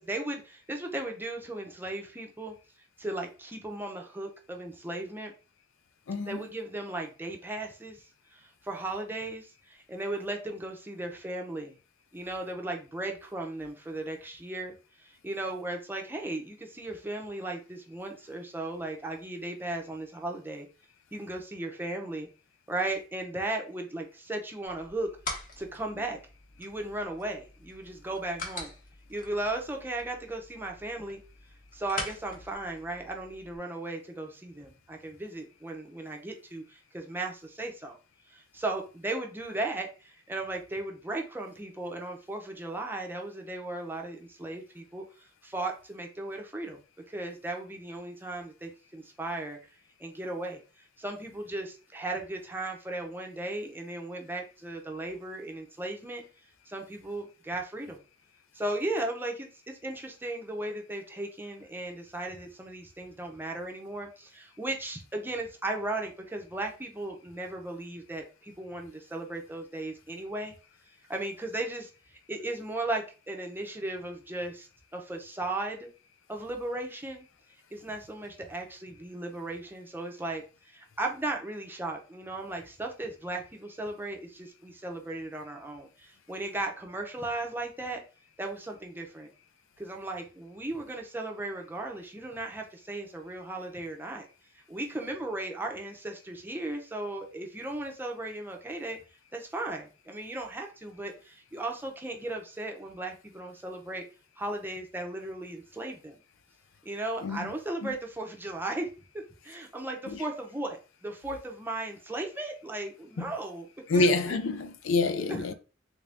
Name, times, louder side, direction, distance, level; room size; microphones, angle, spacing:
voice 1, 0.0-2.5 3.0-5.3 6.2-8.0 8.3-11.7 12.1-20.7 21.1-22.3 22.7-25.1 25.6-26.2 26.6-28.7 29.1-31.2 31.7-38.0 38.3-46.8 47.1-49.6 50.0-50.6 51.0-56.2 56.7-58.0 58.5-70.5 71.1-71.9 72.3-75.9 76.3-77.2 77.7-88.0 88.4-89.3 89.8-94.3 94.7-99.0 99.3-104.0 104.4-106.2 106.8-108.9 109.4-113.7 113.9-114.1 115.3-115.5, right 2 dB, 10° right, 0.6 m, -36 dB
voice 2, 6.1-6.4 107.2-107.5 107.8-107.9 110.1-110.2 113.2-113.3 113.9-115.5, left 3 dB, 75° left, 0.4 m, -27 dB
sound 1, 24.7-33.6, left 3 dB, 45° left, 0.9 m, -44 dB
3.3 x 2.6 x 3.4 m
head